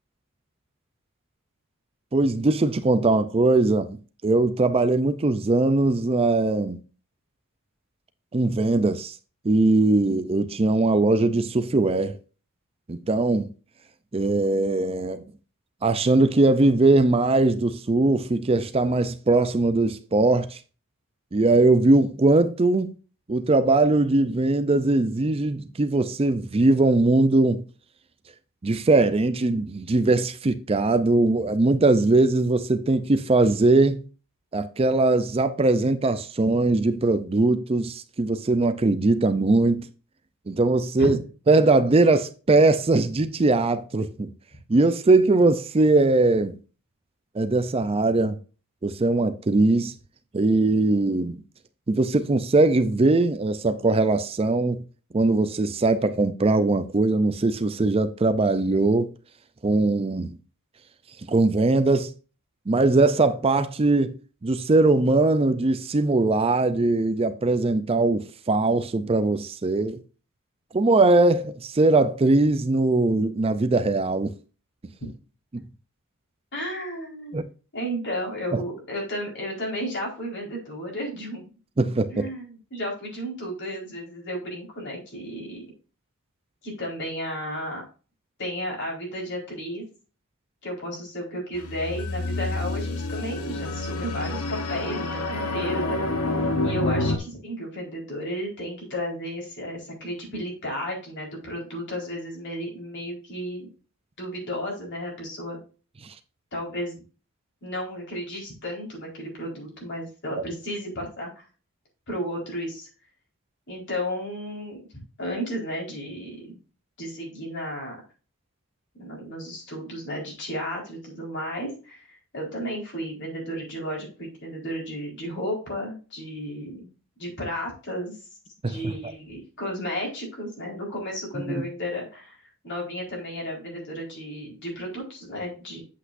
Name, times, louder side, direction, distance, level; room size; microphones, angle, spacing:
voice 1, 2.1-6.8 8.3-9.2 9.4-12.2 12.9-13.5 14.1-15.2 15.8-20.6 21.3-22.9 23.3-27.6 28.6-34.0 34.5-39.9 40.5-41.2 41.5-44.3 44.7-46.6 47.3-48.4 48.8-49.9 50.3-51.4 51.9-54.8 55.1-59.1 59.6-60.4 61.3-62.1 62.7-64.1 64.4-70.0 70.7-74.3 75.5-75.6 77.3-77.4 78.5-78.6 81.8-82.3 128.6-128.9 131.5-131.6, right 2 dB, 25° right, 0.5 m, -21 dB
voice 2, 76.5-77.4 77.7-81.4 82.1-85.6 86.6-87.8 88.4-89.8 90.6-96.0 96.3-103.7 104.2-105.6 106.5-107.0 107.6-111.5 112.1-112.9 113.7-114.9 115.2-116.5 117.0-118.0 119.0-126.9 127.2-128.2 128.7-132.4 132.6-135.8, equal, 55° left, 4.4 m, -33 dB
sound 1, 91.5-97.2, left 2 dB, 85° left, 1.2 m, -28 dB
8.2 x 8.0 x 2.6 m
head